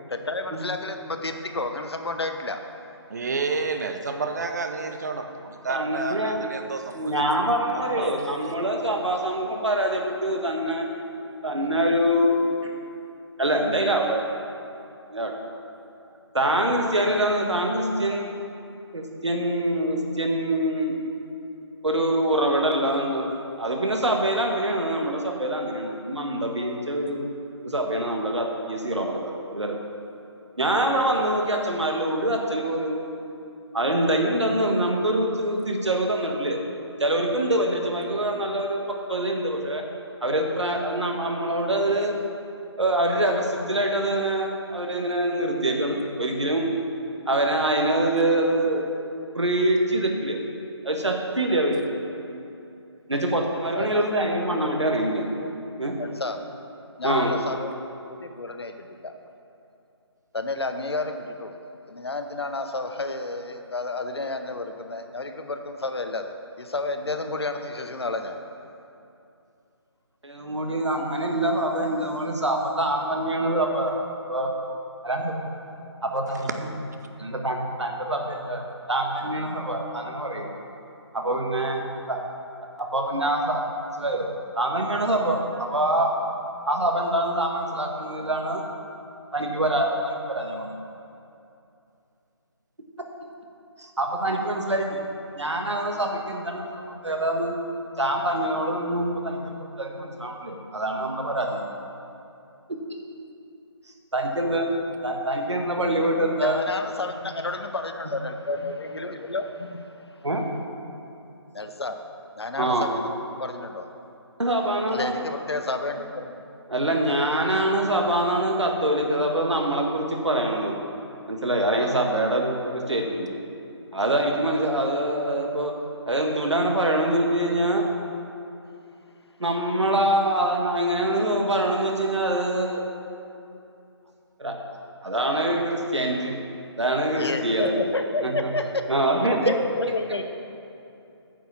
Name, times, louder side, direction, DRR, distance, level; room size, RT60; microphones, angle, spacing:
voice 1, 0.1-2.6 53.7-54.0 54.6-54.7 55.4-55.5 56.0-56.4 57.0-57.7 58.1-59.1 60.3-61.6 61.9-68.4 106.4-110.3 111.5-112.0 112.4-113.9 114.9-116.3 137.1-138.9 139.4-140.2, left 2 dB, 60° left, 7 dB, 0.9 m, -31 dB
voice 2, 3.1-7.1 8.0-8.3, right 4 dB, 40° right, 6 dB, 0.7 m, -30 dB
voice 3, 5.7-6.4 6.9-10.9 11.4-12.7 13.4-14.2 15.1-15.3 16.3-18.3 18.9-20.9 21.8-23.3 23.6-27.2 27.6-29.8 30.6-33.0 33.7-36.6 37.0-39.8 40.2-42.2 42.8-46.7 47.3-48.8 49.3-50.4 50.8-51.8 53.1-55.3 55.8-56.0 57.0-57.4 70.2-73.9 74.3-74.5 75.0-75.5 76.0-76.7 77.2-78.6 78.9-80.5 81.1-82.2 82.8-83.7 84.0-84.3 84.5-86.2 86.7-88.6 89.3-90.7 93.8-95.0 95.3-97.5 98.0-101.6 104.1-104.7 105.0-106.6 110.2-110.4 112.6-112.9 114.4-115.2 116.7-120.8 121.3-123.4 123.9-125.7 126.1-127.8 129.4-132.8 134.4-134.5 135.0-136.4 136.8-137.7 138.2-138.5 138.9-139.6, right 1 dB, 75° right, 2 dB, 1.6 m, -25 dB
9.3 x 6.2 x 7.3 m, 2.7 s
figure-of-eight pair, 155°, 15 cm